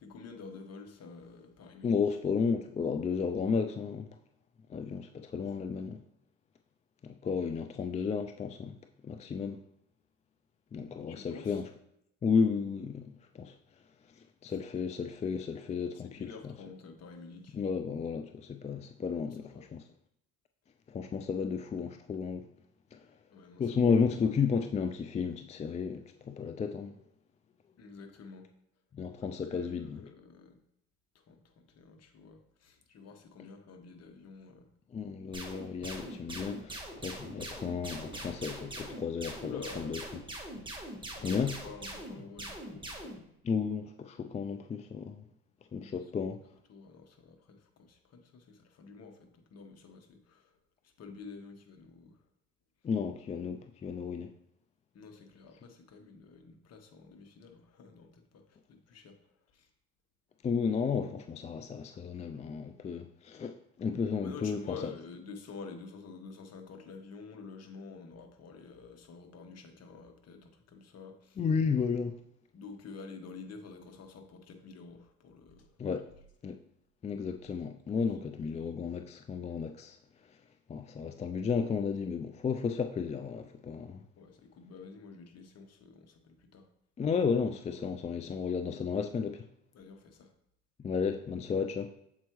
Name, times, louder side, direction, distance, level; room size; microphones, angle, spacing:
voice 1, 0.0-2.2 11.1-11.6 14.5-14.6 15.9-17.6 19.1-19.7 23.3-23.9 27.8-28.5 29.2-30.6 31.1-34.7 39.4-40.1 41.2-43.2 45.8-46.3 46.7-50.5 50.8-52.2 54.9-59.2 59.5-59.7 63.9-71.4 72.5-75.9 78.0-78.1 84.2-86.7 87.7-87.9 89.7-90.3, left 4 dB, 50° left, 1.2 m, -49 dB
voice 2, 1.8-4.1 4.7-6.0 7.0-8.8 9.0-9.6 10.7-11.7 12.2-13.5 14.4-16.3 17.5-19.8 20.9-22.4 22.9-23.0 23.6-26.9 28.9-30.0 34.9-40.0 41.2-41.5 43.5-45.2 45.7-46.4 52.8-54.3 60.4-63.5 63.8-64.6 71.4-72.2 75.8-76.0 76.4-76.6 77.0-80.0 80.7-84.0 87.0-89.4 90.8-91.9, left 5 dB, 20° left, 0.3 m, -33 dB
sound 1, 35.3-43.2, right 1 dB, 15° right, 1.5 m, -42 dB
7.3 x 4.6 x 3.1 m
supercardioid pair, 80°, 34 cm